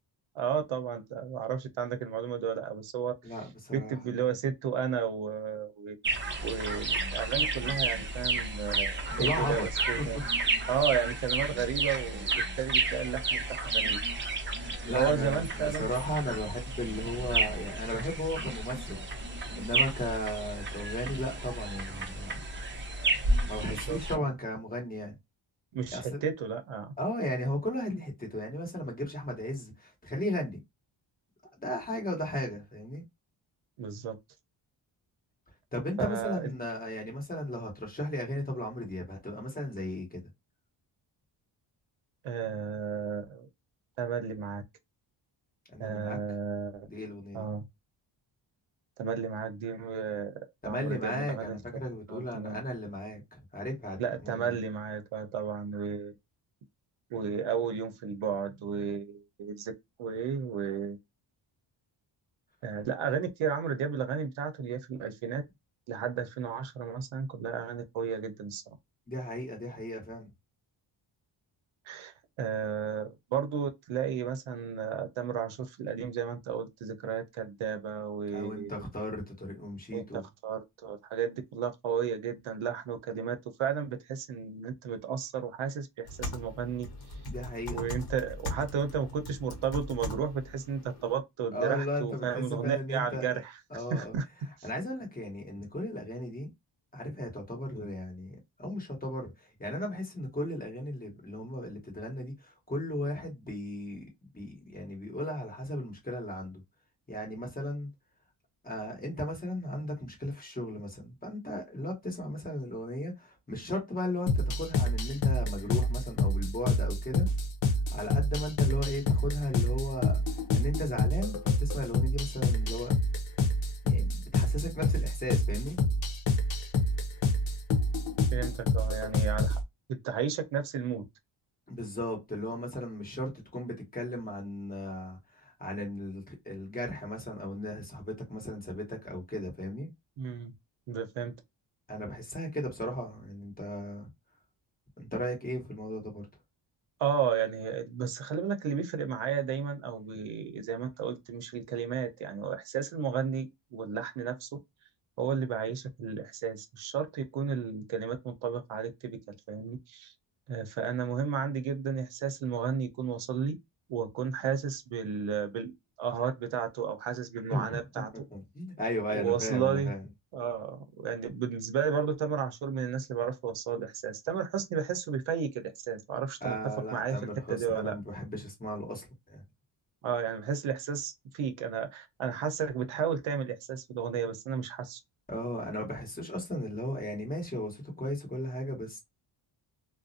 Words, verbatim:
اه طبعا، انت ما اعرفش انت عندك المعلومه دي ولا لا، بس هو لا بيكتب اللي هو بصراحة. ست وانا و... و... والاغاني كلها يعني فاهم، آه، كلها ليلو يا عبط. اسكوته. اه يعني كلمات غريبه، وبالتالي بتلاقي اللحن بتاعها غريب. لا فهو زمان انا فعلا. بصراحة انا بحب اللي هو، يعني انا بحبه هو كممثل، انما ك كأغاني لا طبعا يعني، ما بحسوش بالظبط. طبعا كمغني يعني. مش يعني اصل حتته، لا آه. اه يعني هو كل واحد ليه حتته، يعني مثلا ما تجيبش احمد عز تخليه يغني، ده حاجة وده حاجة، فاهمني. بالظبط. طب انت مثلا، ف يعني مثلا لو هترشح لي اغاني طب لعمرو دياب هتبقى مثلا زي ايه كده؟ آه... تملي معاك. انا اللي معاك، اه. دي ايه الاغنية دي؟ آه. تملي معاك دي آه، عمرو تملي دياب من معاك، الأغاني انا الحلوة. فاكرك بتقول آه، انا تملي. انا اللي معاك، عارفها عارفها لا الاغنية دي. تملي معاك آه، طبعا و... وأول يوم في البعد و... وزك وإيه و... آه لا، أغاني كتير عمرو دياب، الأغاني بتاعته اللي هي في الألفينات لحد ألفين وعشرة مثلا كلها أغاني قوية جدا الصراحة. دي حقيقة دي حقيقة فعلا. آه برضو تلاقي مثلا آه، تامر عاشور في القديم زي ما أنت قلت، ذكريات كدابة و... او انت اخترت طريق وانت ومشيته. اخترت، الحاجات دي كلها قوية جدا، لحن وكلمات، وفعلا بتحس إن أنت متأثر وحاسس بإحساس المغني. دي حقيقة. وأنت وحتى وأنت ما كنتش مرتبط ومجروح بتحس إن أنت ارتبطت اه لا واتجرحت، انت وفاهم بتحس فعلا الأغنية ان جاية على انت اه الجرح. اه انا عايز اقول لك يعني ان كل الاغاني دي، عارف هي تعتبر يعني او مش تعتبر، يعني انا بحس ان كل الاغاني اللي اللي هم اللي بتتغنى دي، كل واحد بي, بي يعني بيقولها على حسب المشكلة اللي عنده. يعني مثلا آه انت مثلا عندك مشكله في الشغل مثلا، فانت اللي هو بتسمع مثلا الاغنيه، مش شرط بقى اللي هو انت تاخدها عن ان انت مجروح مثلا او بالبعد او كده، على قد ما انت اللي هو ايه تاخدها اللي هو ان انت زعلان، تسمع الاغنيه دي مثلا اللي هو يعني بتحسسك نفس الاحساس، فاهمني. فهمتك اه، يعني على حق بتعيشك نفس المود. بالظبط، اللي هو مثلا مش شرط تكون بتتكلم عن آه، عن ال- الجرح مثلا، او ان صاحبتك مثلا سابتك او كده، فاهمني. امم فهمت. انا بحسها كده بصراحه، يعني انت انت رايك ايه في الموضوع ده برضه؟ اه يعني بس خلي بالك، اللي بيفرق معايا دايما او بي زي ما انت قلت مش الكلمات، يعني هو احساس المغني واللحن نفسه هو اللي بيعيشك الاحساس، مش شرط يكون الكلمات منطبقة عليك تيبيكال، فاهمني. آه، فانا مهم عندي جدا احساس المغني يكون واصل لي، واكون حاسس بال بالاهات بتاعته او حاسس بالمعاناة بتاعته ايوه ايوه انا فاهم واصله انا لي. فاهم. اه يعني بالنسبه لي برضو تامر عاشور من الناس اللي بيعرفوا يوصلوا الاحساس، تامر حسني بحسه بيفيك الاحساس، ما اعرفش انت آه متفق لا معايا في تامر الحته دي حسني ولا انا لا. ما بحبش اسمع له اصلا يعني. اه يعني بحس الاحساس فيك، انا انا حاسك بتحاول تعمل احساس في الاغنيه بس انا مش حاسه. اه انا ما بحسوش اصلا اللي هو، يعني ماشي هو صوته كويس وكل حاجه، بس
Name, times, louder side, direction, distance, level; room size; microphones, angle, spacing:
voice 1, 0.3-3.3 3.7-6.0 6.4-10.2 10.7-13.2 13.5-14.0 14.9-15.9 23.6-24.3 25.7-26.9 33.8-34.2 36.0-36.5 42.2-43.5 44.0-44.6 45.8-46.9 47.3-47.7 49.0-51.8 52.1-52.6 54.0-56.1 57.1-59.7 60.0-61.0 62.6-65.4 65.9-68.6 71.9-78.7 79.9-86.9 87.7-94.2 94.6-94.7 128.3-129.6 129.9-131.0 140.2-140.5 140.9-141.3 147.0-154.5 155.2-160.1 160.5-163.5 163.9-168.1 169.1-169.9 170.3-170.8 171.0-176.6 176.9-177.2 177.5-177.9 180.0-185.0, right 7 dB, 75° right, 0.7 m, -33 dB
voice 2, 3.2-4.0 9.1-10.2 14.9-19.0 19.6-22.4 23.5-25.1 25.9-26.2 27.0-30.6 31.6-33.0 35.7-40.2 45.7-46.2 46.9-47.5 50.6-54.5 69.1-70.3 78.3-80.2 87.3-87.9 91.5-93.4 93.7-94.1 94.6-96.5 96.9-106.6 107.1-107.9 108.6-117.3 117.9-120.2 120.5-123.0 123.8-125.8 131.7-139.9 141.9-144.1 145.0-146.2 167.5-168.0 168.3-170.0 176.4-179.4 185.3-189.0, left 1 dB, 20° left, 1.1 m, -36 dB
sound 1, 6.0-24.2, right 3 dB, 25° right, 0.5 m, -31 dB
sound 2, 86.0-91.1, left 1 dB, 50° left, 1.0 m, -40 dB
sound 3, 114.3-129.6, left 2 dB, 75° left, 0.6 m, -27 dB
2.4 x 2.1 x 2.6 m
wide cardioid pair, 125°, 48 cm